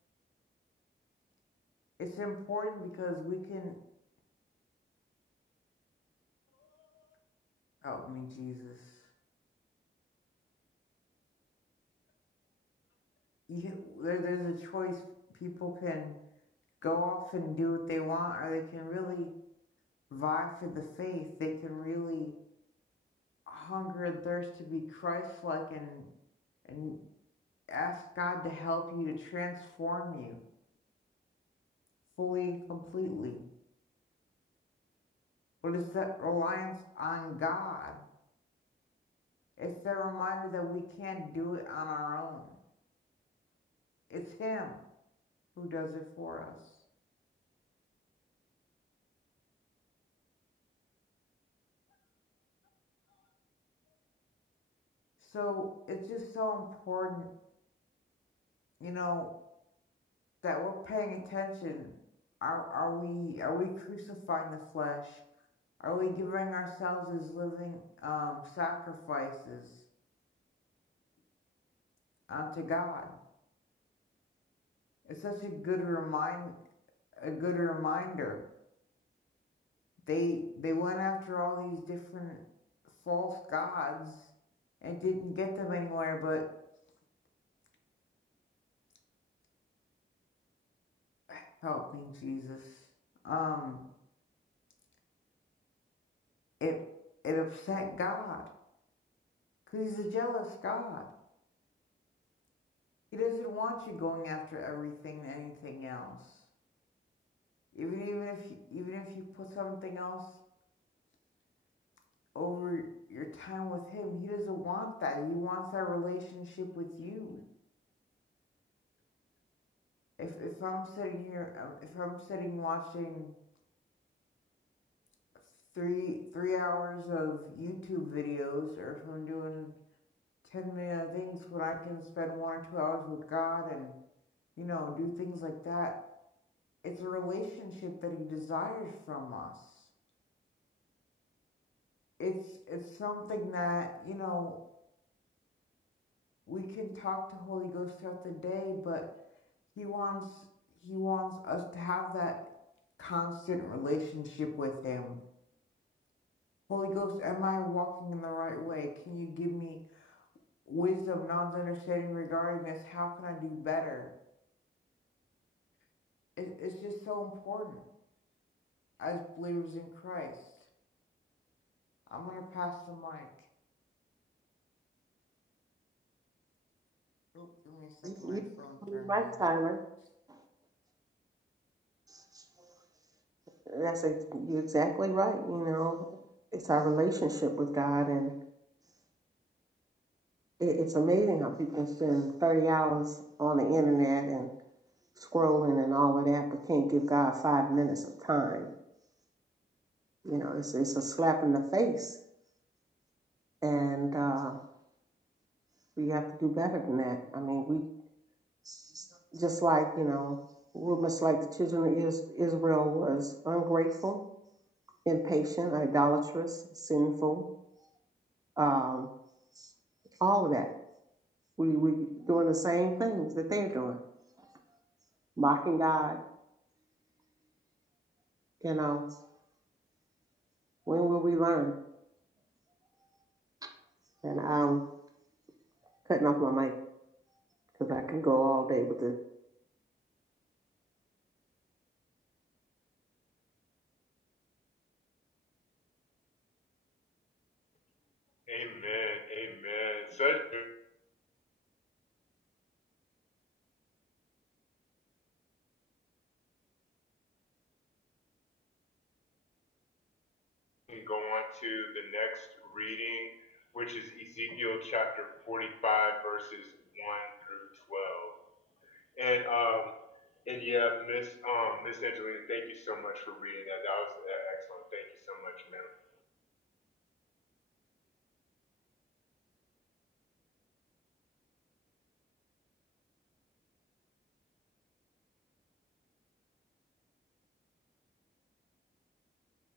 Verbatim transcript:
It's important because we can, help me, Jesus. You, there's a choice. People can go off and do what they want, or they can really vie for the faith. They can really hunger and thirst to be Christ-like and, and ask God to help you, to transform you fully and completely. But it's that reliance on God. It's that reminder that we can't do it on our own. It's Him who does it for us. So it's just so important, you know, that we're paying attention. Are, are we are we crucifying the flesh? Are we giving ourselves as living um, sacrifices unto God? It's such a good remind a good reminder. They they went after all these different false gods and didn't get them anywhere, but help me, Jesus. Um, it it upset God, because He's a jealous God. He doesn't want you going after everything and anything else. Even even if you, even if you put something else over your time with Him, He doesn't want that. He wants that relationship with you. If if I'm sitting here, if I'm sitting watching three three hours of YouTube videos, or if I'm doing ten minute things when I can spend one or two hours with God and, you know, do things like that, it's a relationship that He desires from us. It's it's something that, you know, we can talk to Holy Ghost throughout the day, but He wants He wants us to have that constant relationship with Him. Holy Ghost, am I walking in the right way? Can you give me wisdom, knowledge, understanding regarding this? How can I do better? It, it's just so important as believers in Christ. I'm going to pass the mic. Oh, give me a second. My phone. My timer. That's a, you're exactly right. You know, it's our relationship with God, and it, it's amazing how people can spend thirty hours on the internet and scrolling and all of that, but can't give God five minutes of time. You know, it's it's a slap in the face, and uh, we have to do better than that. I mean, we just like, you know, we're much like the children of Israel was ungrateful, impatient, idolatrous, sinful, um, all of that. We we doing the same things that they're doing, mocking God. You know, when will we learn? And I'm cutting off my mic because I can go all day with it. Amen, amen. Such go on to the next reading, which is Ezekiel chapter forty-five, verses one through twelve. And um, and yeah, Miss um Miss Angelina, thank you so much for reading that. That was excellent. Thank you so much, ma'am.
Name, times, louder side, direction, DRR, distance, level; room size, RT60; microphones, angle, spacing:
voice 1, 2.0-3.8 7.8-8.9 13.5-15.0 15.4-16.1 16.8-19.3 20.1-22.3 23.5-26.1 26.7-26.9 27.7-30.4 32.2-33.4 35.6-38.0 39.6-42.5 44.1-44.8 45.6-46.6 55.3-57.3 58.8-59.3 60.4-61.9 62.4-65.2 65.8-69.7 72.3-73.2 75.1-76.5 77.2-78.4 80.1-82.4 83.1-84.3 84.8-86.5 91.3-92.8 93.2-93.8 96.6-96.8 97.2-98.5 99.7-101.1 103.1-106.4 107.7-110.3 112.3-117.4 120.2-123.3 125.7-129.7 130.5-133.9 134.6-135.9 136.8-139.7 142.2-144.6 146.5-149.1 149.8-150.4 150.8-152.4 153.0-155.2 156.7-160.2 160.7-164.1 166.4-167.8 169.0-170.4 172.1-173.3 177.3-179.3, left 3 dB, 90° left, 4 dB, 0.5 m, -36 dB
voice 2, 178.0-178.4 178.8-179.8 183.7-186.1 186.5-188.3 190.6-193.1 193.4-194.5 195.2-198.7 200.2-202.2 203.6-204.6 206.0-207.8 208.7-209.1 209.3-210.4 210.7-214.2 215.1-217.4 218.6-219.1 220.2-220.7 221.6-224.0 225.4-226.2 228.6-229.0 230.9-231.8 233.6-233.7 234.2-234.8 236.1-236.7 237.8-239.2, right 2 dB, 20° right, 5 dB, 0.4 m, -29 dB
voice 3, 248.5-250.7 260.9-263.5 263.7-266.7 266.9-268.3 268.9-269.9 270.5-275.9, left 3 dB, 35° left, 6 dB, 0.5 m, -35 dB
4.5 x 2.1 x 3.4 m, 0.80 s
wide cardioid pair, 85°, 19 cm